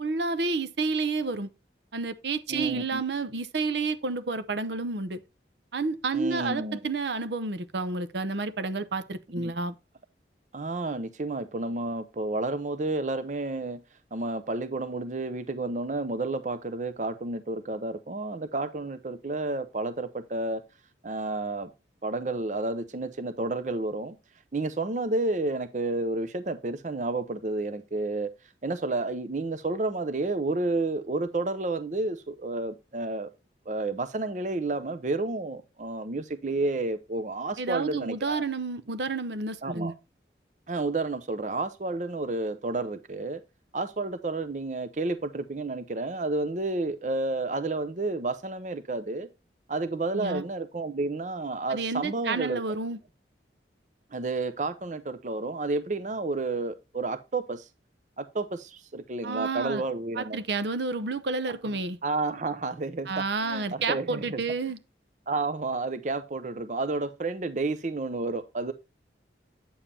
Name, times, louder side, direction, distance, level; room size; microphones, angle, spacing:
voice 1, 0.0-1.5 1.9-5.2 5.7-9.7 37.6-39.9 50.1-50.4 51.7-53.0 59.2-59.8 60.2-62.0 63.1-64.8, right 3 dB, 75° right, 0.7 m, -30 dB
voice 2, 2.5-3.0 6.1-6.8 9.4-9.5 10.5-13.8 14.1-20.6 21.0-21.7 22.0-24.2 24.5-28.3 28.6-33.3 33.7-38.4 39.6-39.9 40.7-43.4 43.7-49.3 49.7-52.6 54.1-57.7 58.2-60.4 62.0-64.4 65.3-68.7, right 2 dB, 45° right, 0.6 m, -31 dB
8.6 x 7.2 x 2.8 m
head